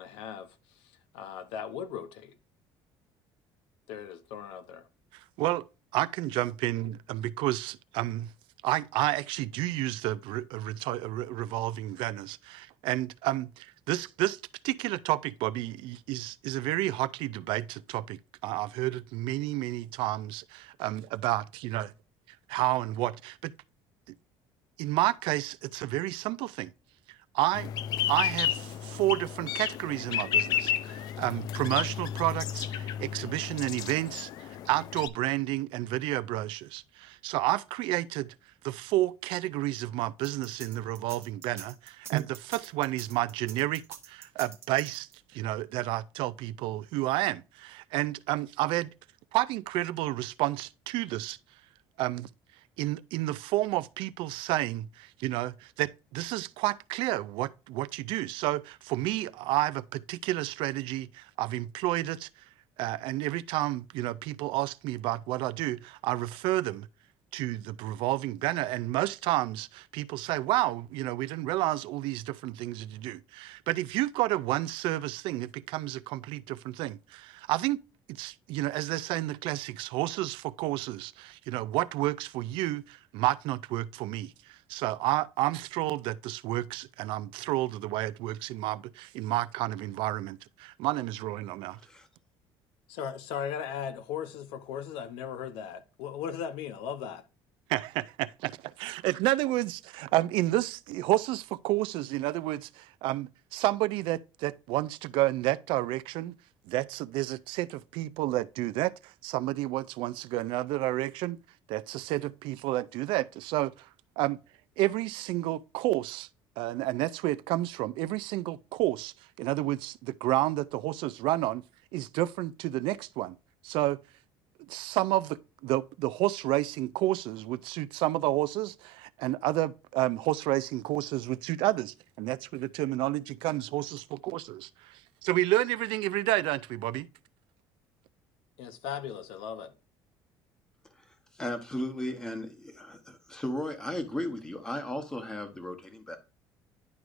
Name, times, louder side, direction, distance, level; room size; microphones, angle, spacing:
voice 1, 0.0-2.4 3.9-4.9 92.9-97.3 138.6-139.7, left 8 dB, 90° left, 0.8 m, -38 dB
voice 2, 5.1-5.7 5.9-8.3 8.6-21.9 22.5-23.5 24.1-24.2 24.8-26.7 27.3-27.7 28.1-38.3 38.6-48.9 49.3-51.4 52.0-52.3 52.8-62.3 62.8-66.9 67.3-77.8 78.1-91.8 97.7-106.3 106.7-111.4 111.7-113.9 114.2-114.4 114.8-116.3 116.6-121.6 121.9-123.4 123.6-124.0 124.7-137.1, right 17 dB, 70° right, 0.3 m, -30 dB
sound 1, 27.5-35.1, left 10 dB, 50° left, 0.4 m, -32 dB
sound 2, 40.2-45.3, right 7 dB, 30° right, 0.8 m, -46 dB
voice 3, 141.3-146.2, left 1 dB, 5° left, 0.9 m, -36 dB
10.5 x 4.7 x 2.5 m
cardioid pair, 170°, 9 cm